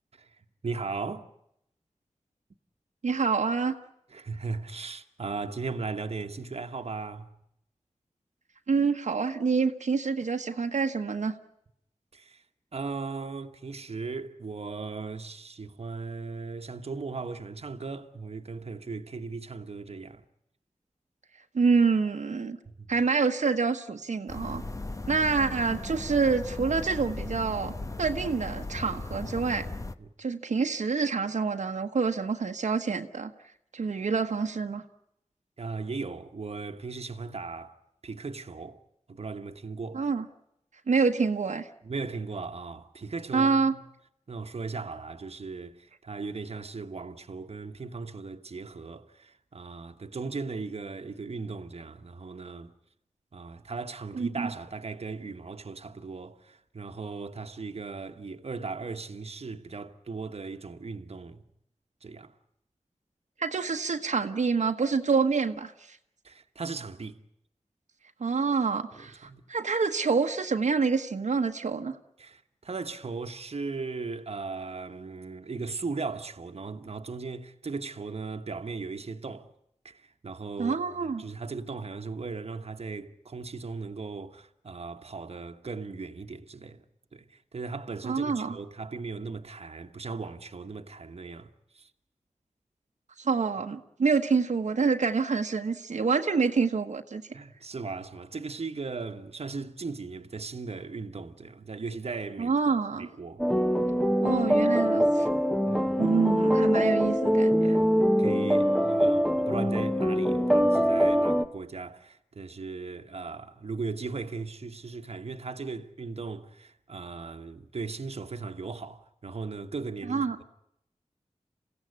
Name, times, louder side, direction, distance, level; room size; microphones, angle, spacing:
voice 1, 0.1-1.3 4.1-7.3 12.1-12.4 12.7-20.2 22.7-22.9 30.0-30.1 35.6-37.8 38.0-38.8 39.1-40.0 41.8-43.8 44.3-52.7 53.3-61.4 62.0-62.3 66.2-67.2 68.9-69.4 72.2-79.5 79.8-86.8 87.1-91.9 97.3-103.4 105.7-106.1 107.6-107.9 108.2-120.4, right 4 dB, 60° right, 1.3 m, -37 dB
voice 2, 3.0-3.7 8.7-11.3 21.5-22.6 22.9-24.6 25.1-29.7 30.2-33.3 33.7-34.8 39.9-40.2 40.9-41.7 43.3-43.7 54.1-54.5 63.4-66.0 68.2-72.0 80.6-81.2 88.0-88.6 93.2-97.3 102.4-103.1 104.2-105.3 106.0-107.8 120.1-120.4, right 5 dB, 80° right, 1.2 m, -27 dB
sound 1, 24.3-29.9, left 2 dB, 25° left, 0.9 m, -37 dB
sound 2, 103.4-111.5, equal, ahead, 1.0 m, -23 dB
28.5 x 16.0 x 9.5 m
wide cardioid pair, 85°, 12 cm